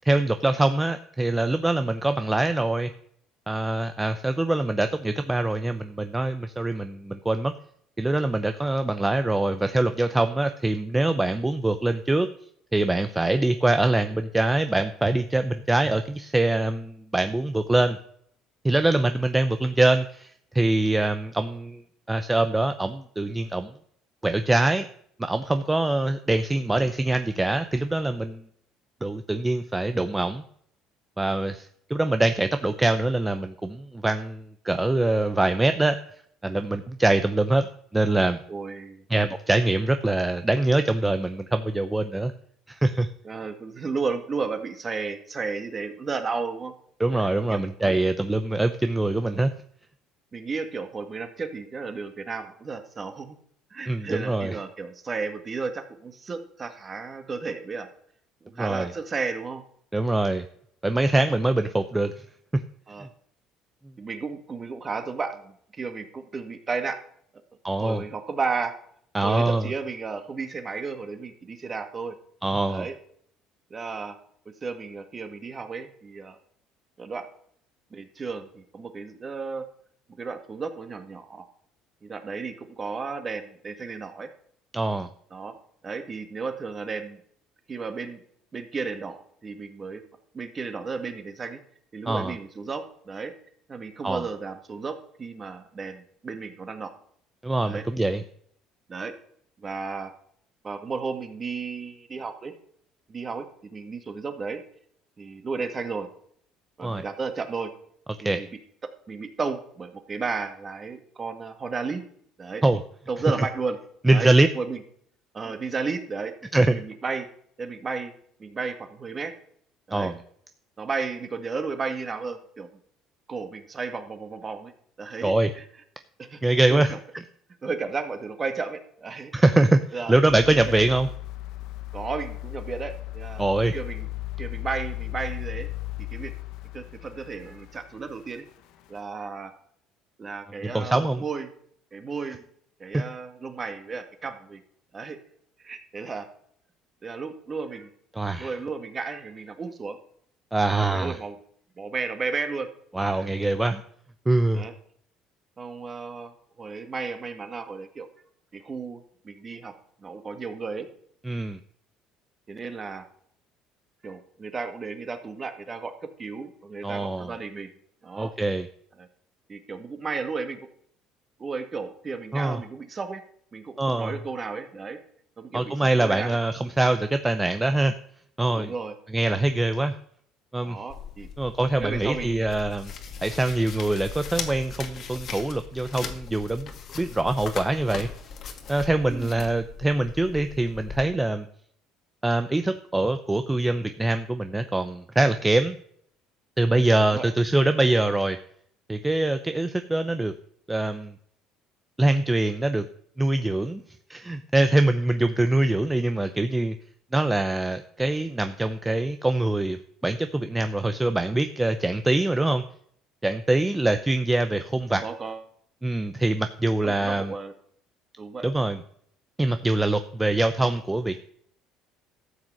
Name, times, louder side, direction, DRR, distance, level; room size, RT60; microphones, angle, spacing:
voice 1, 0.0-2.9 3.5-7.5 8.0-12.3 12.7-18.0 18.6-21.8 22.1-23.7 24.2-24.9 25.2-28.4 29.0-30.4 31.2-36.0 36.4-37.7 37.9-38.4 39.1-42.3 42.7-43.1 47.0-49.5 53.9-54.6 58.6-58.9 59.9-60.5 60.8-62.1 63.0-63.1 67.6-68.0 69.1-69.7 72.4-72.9 84.7-85.1 92.1-92.3 94.0-94.2 97.4-98.2 106.8-107.0 108.2-108.4 112.6-112.8 114.0-114.5 116.5-116.8 119.9-120.2 125.2-125.5 126.4-126.9 129.3-131.1 133.4-133.7 140.6-141.2 142.9-143.0 148.1-148.5 150.5-151.2 152.9-153.8 154.3-154.6 161.2-161.6 166.8-167.3 168.2-168.7 172.3-172.6 173.8-174.1 175.5-177.9 178.4-178.7 179.1-179.9 180.5-180.8 181.4-182.9 183.2-186.7 186.9-188.1 188.7-191.5 192.2-195.8 196.6-198.4 198.9-200.3 200.7-201.1 202.0-202.8 203.2-203.8 204.1-206.8 207.1-209.8 210.0-212.6 213.2-215.0 215.8-217.3 218.4-218.8 219.4-221.2, right 2 dB, 10° right, 8 dB, 0.7 m, -23 dB
voice 2, 38.5-39.1 43.2-46.8 47.1-47.7 50.3-53.4 53.7-57.9 58.4-59.6 62.9-63.1 64.0-67.0 67.8-68.7 69.2-72.2 72.7-72.9 73.7-74.2 74.5-76.4 77.0-77.3 77.9-79.7 80.1-81.4 82.0-84.3 85.3-85.6 85.8-87.2 87.7-88.2 88.5-90.0 90.3-91.6 91.9-93.3 93.7-96.9 97.6-97.8 98.9-99.1 99.6-100.1 100.6-102.5 103.1-104.6 105.2-106.1 106.8-107.7 108.2-108.5 109.1-112.0 112.4-112.6 113.1-113.8 114.1-114.3 114.5-114.8 115.3-116.3 116.7-117.3 117.6-118.1 118.4-119.3 119.9-120.1 120.8-122.7 123.3-124.7 125.0-125.6 126.2-126.4 126.7-127.0 127.6-129.3 129.9-130.1 131.9-133.4 133.7-134.1 134.4-135.7 136.0-136.3 136.7-138.5 138.9-139.5 140.2-141.5 141.9-142.4 142.8-144.6 144.9-145.2 145.6-146.3 147.0-147.9 148.4-150.0 150.7-151.4 151.8-152.7 153.1-153.3 154.5-154.7 155.6-158.1 158.5-159.7 160.0-160.9 162.5-163.1 164.0-167.7 168.0-168.3 169.0-169.1 169.5-170.6 171.4-173.2 173.5-175.0 175.4-176.4 178.5-178.9 180.6-181.3 181.8-182.5 183.7-183.8 189.1-189.4 197.1-197.3 215.0-215.4 216.8-217.5 218.2-218.5, right 4 dB, 30° right, 7 dB, 1.9 m, -33 dB
sound 1, 130.3-138.5 139.0-139.1, left 17 dB, 75° left, 1.0 m, -36 dB
sound 2, 180.9-191.0, left 6 dB, 50° left, 1.9 m, -39 dB
13.0 x 6.2 x 7.8 m, 0.64 s
supercardioid pair, 100°, 0 cm